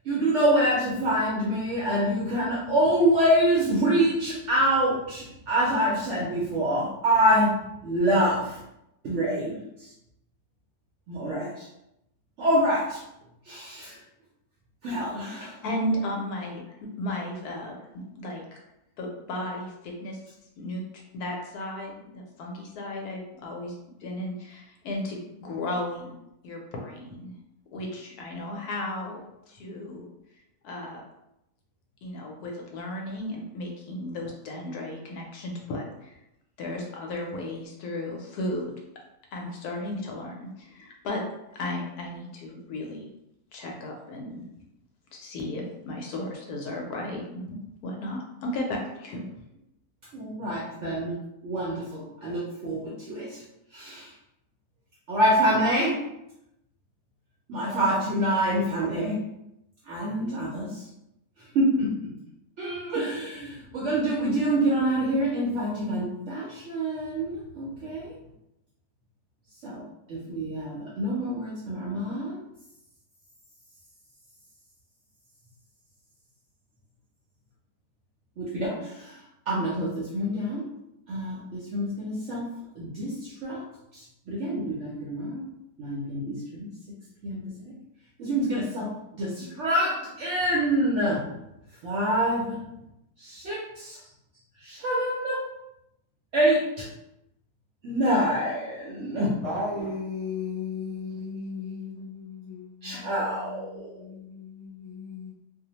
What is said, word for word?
You do know where to find me, and you can always reach out. As I've said before, I love brains. All right. All right. Well. And on my my uh, like the body fitness nut that side, the funky side, I've always been in into growing your brain, which I know how to, uh, you know, with learning and making those dendrite connections, but there's other ways through food I'm starting to learn. But I I need to really check up and see if my sources are right and whatnot. I'll get back to you. All right, then. Wonderful. I look forward to it. All right, family. My five two nine family and others. We're going to do what we do and get on out of here in five two nine fashion. Okay? So, if we have no more words from our mods. Which we don't. I'm going to close this room down. Uh, this room is going to self-destruct. But again, we'll be back here tomorrow. nine p.m. Eastern, six p.m. Pacific. This room is going to self-destruct in five, six, seven, eight, nine. Bye. Ciao.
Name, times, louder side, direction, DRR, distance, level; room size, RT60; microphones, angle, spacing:
voice 1, 0.0-7.5 7.8-8.6 9.0-9.9 11.1-11.7 12.4-13.0 13.4-14.0 14.8-15.6 50.1-51.2 51.4-53.4 53.7-54.2 55.1-56.0 57.5-59.2 59.8-60.9 61.4-62.1 62.6-68.2 69.6-69.8 70.1-72.4 78.4-80.6 81.1-82.5 82.8-83.6 83.9-85.5 85.8-86.7 87.2-87.7 88.2-91.3 91.8-92.6 93.2-94.0 94.6-95.4 96.3-96.9 97.8-99.4 99.8-99.9 102.8-103.9, right 1 dB, 65° right, -5 dB, 0.7 m, -26 dB
voice 2, 15.6-16.6 17.0-17.7 18.2-18.6 19.0-20.2 20.6-20.8 21.1-23.7 24.0-26.2 26.4-27.3 27.7-30.0 30.6-31.0 32.0-36.1 36.6-38.7 39.3-41.2 41.5-43.1 43.5-44.4 45.1-49.3, left 1 dB, 75° left, 0 dB, 1.1 m, -34 dB
voice 3, 99.4-105.3, left 4 dB, 40° left, -10 dB, 0.5 m, -36 dB
2.7 x 2.0 x 2.8 m, 0.84 s
omnidirectional pair, 1.7 m